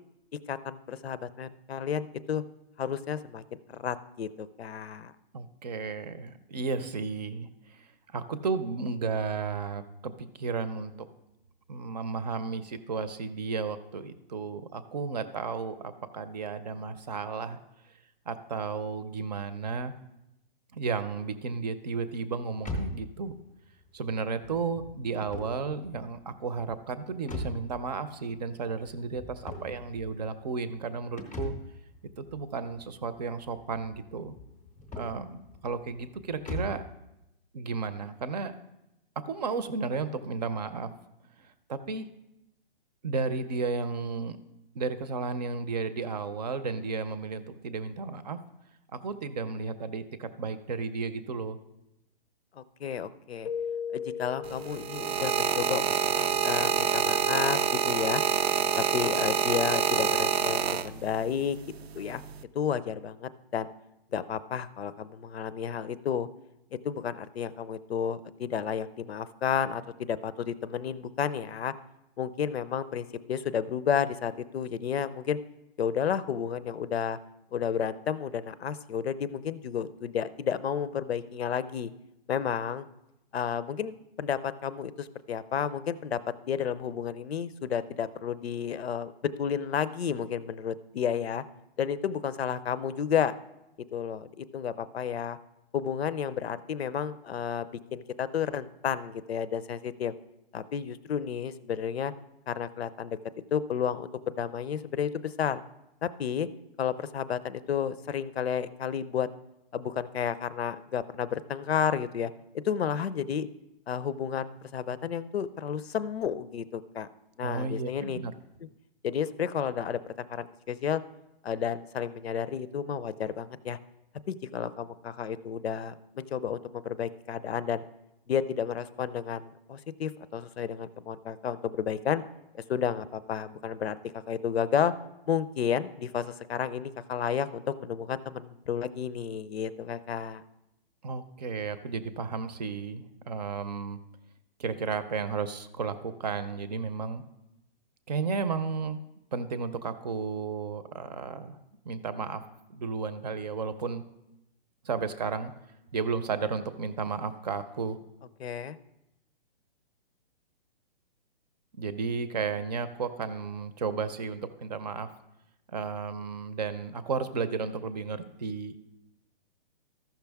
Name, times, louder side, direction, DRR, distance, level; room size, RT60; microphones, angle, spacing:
voice 1, 0.5-2.4 2.8-5.1 52.6-53.5 53.9-57.6 57.8-58.2 58.8-61.6 61.9-62.2 62.5-63.7 64.1-66.3 66.8-71.7 72.2-75.4 75.8-77.2 77.5-81.9 82.3-82.9 83.3-86.2 86.5-91.4 91.8-93.3 93.9-95.4 95.7-100.1 100.5-102.1 102.5-103.2 103.5-105.6 106.0-106.5 106.8-109.3 109.7-112.3 112.6-113.5 113.9-117.1 117.4-118.2 119.0-121.0 121.4-123.8 124.3-127.8 128.3-132.2 132.7-134.9 135.3-140.4 158.4-158.8, left 8 dB, 90° left, 15 dB, 0.6 m, -31 dB
voice 2, 5.3-11.1 11.7-17.6 18.3-19.9 20.7-23.3 23.9-31.5 32.2-34.3 35.0-36.8 37.5-38.6 39.2-40.9 41.4-42.1 43.0-44.4 44.7-48.4 48.9-51.6 117.4-118.3 141.0-144.0 144.6-147.2 148.1-149.0 149.3-151.6 151.8-152.4 152.7-154.0 154.8-155.5 155.9-158.0 161.8-165.1 165.7-168.9, right 5 dB, 45° right, 13 dB, 0.6 m, -33 dB
sound 1, 22.6-36.9, left 2 dB, 5° left, 0.6 m, -41 dB
Keyboard (musical), 53.5-55.5, left 7 dB, 50° left, 0.5 m, -36 dB
sound 2, 54.4-61.3 62.1-62.4, right 7 dB, 90° right, 0.6 m, -27 dB
14.0 x 5.9 x 3.5 m, 0.90 s
hypercardioid pair, 165°, 30 cm